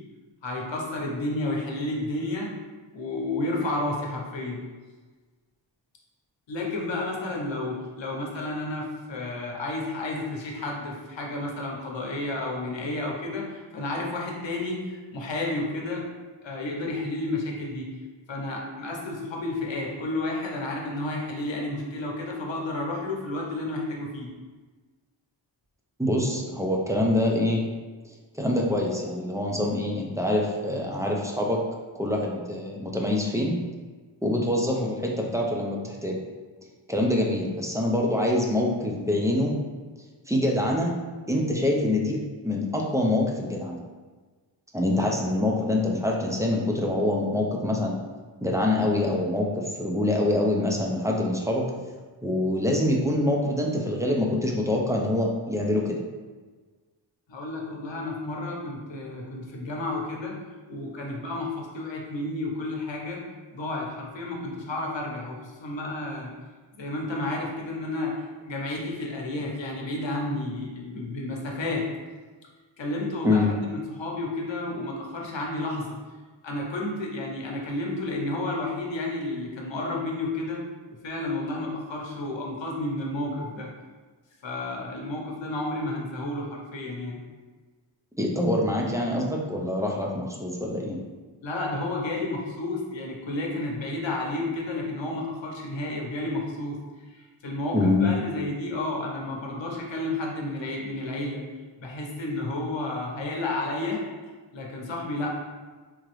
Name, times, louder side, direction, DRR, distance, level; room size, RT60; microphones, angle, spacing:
voice 1, 0.4-2.5 2.9-4.6 6.5-16.1 16.4-17.9 18.3-24.3 57.3-60.4 60.7-63.2 63.5-66.3 66.7-68.1 68.4-71.9 72.8-76.0 76.4-80.6 81.0-83.7 84.4-87.2 91.4-96.8 97.1-101.4 101.8-104.0 104.5-105.3, left 2 dB, 70° left, -1 dB, 0.9 m, -31 dB
voice 2, 26.0-27.6 28.0-31.6 31.9-33.6 34.2-36.1 36.9-39.5 40.3-40.9 41.3-42.2 42.4-43.8 44.7-48.0 48.4-51.6 52.2-56.0 73.2-73.5 88.2-91.0 97.7-98.1, left 1 dB, 5° right, -1 dB, 0.5 m, -25 dB
3.7 x 2.9 x 3.1 m, 1.4 s
wide cardioid pair, 90°, 47 cm